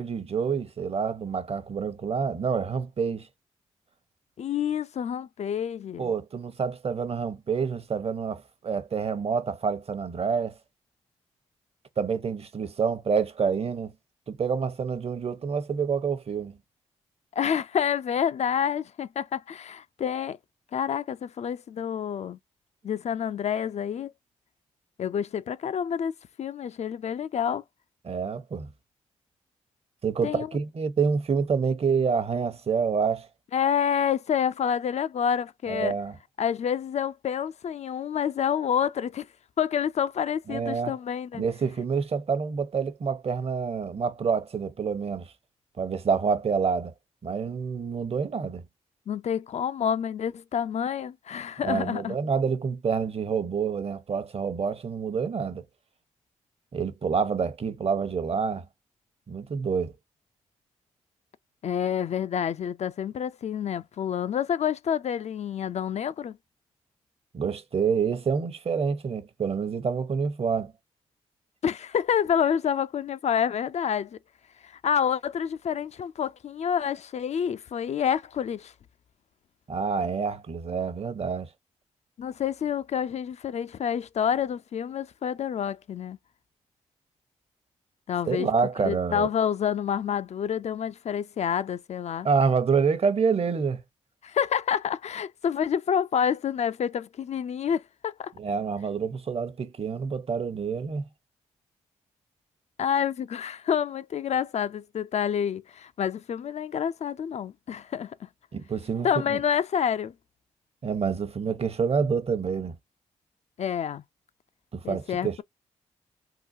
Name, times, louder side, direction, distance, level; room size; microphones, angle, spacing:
voice 1, 0.0-3.3 6.0-10.6 12.0-13.9 14.3-16.6 28.0-28.7 30.0-33.3 35.7-36.2 40.5-40.9 41.3-45.3 45.8-46.9 47.2-48.6 51.6-55.6 56.7-58.6 59.3-59.9 67.3-70.7 79.7-81.5 88.3-89.3 92.2-93.8 98.4-101.1 108.5-109.4 110.8-112.8 114.7-115.4, right 6 dB, 50° right, 0.9 m, -27 dB
voice 2, 4.4-6.1 17.4-20.4 20.7-22.4 22.8-24.1 25.0-26.1 26.4-27.6 30.2-30.5 33.5-35.9 36.4-39.3 39.6-41.4 49.1-52.2 61.6-66.4 71.6-74.2 74.6-78.7 82.2-86.2 88.1-88.5 88.8-92.3 94.2-98.3 102.8-108.3 109.0-110.1 113.6-114.0 114.8-115.4, left 8 dB, 55° left, 0.4 m, -28 dB
3.8 x 2.2 x 2.6 m
supercardioid pair, 45°, 14 cm